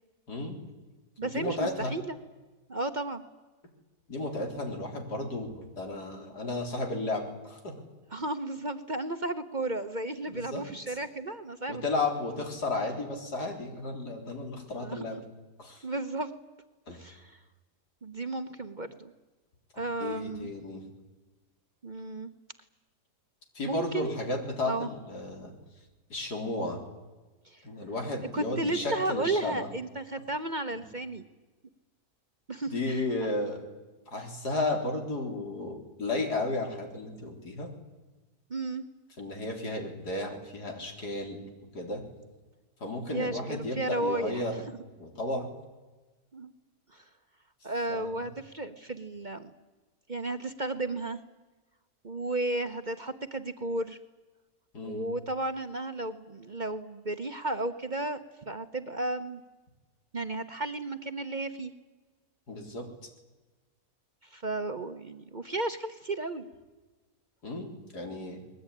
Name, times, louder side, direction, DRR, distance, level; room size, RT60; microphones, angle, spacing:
voice 1, 0.3-0.6 1.2-1.9 4.1-7.7 10.3-11.0 11.7-15.2 15.6-15.9 16.9-17.1 20.0-20.8 23.5-25.5 26.1-26.8 27.6-29.7 30.7-30.8 32.7-33.6 34.1-37.7 39.2-41.4 41.7-42.0 42.8-44.7 45.0-45.5 47.9-48.2 54.7-55.0 62.5-62.9 67.4-68.4, left 2 dB, 85° left, 3 dB, 4.4 m, -33 dB
voice 2, 1.2-2.2 2.7-3.2 8.1-11.8 14.7-15.0 15.8-16.3 16.9-17.4 18.0-19.1 19.8-20.5 21.8-22.3 23.6-24.2 24.6-24.9 27.4-27.6 28.3-31.2 32.5-33.0 38.5-38.8 43.1-44.8 46.3-46.5 46.9-47.0 47.6-49.5 50.1-51.2 52.0-54.0 54.8-58.2 58.4-59.4 60.1-61.7 64.2-66.5, right 2 dB, 35° right, 8 dB, 1.0 m, -33 dB
21.5 x 20.5 x 10.0 m, 1.2 s
omnidirectional pair, 1.7 m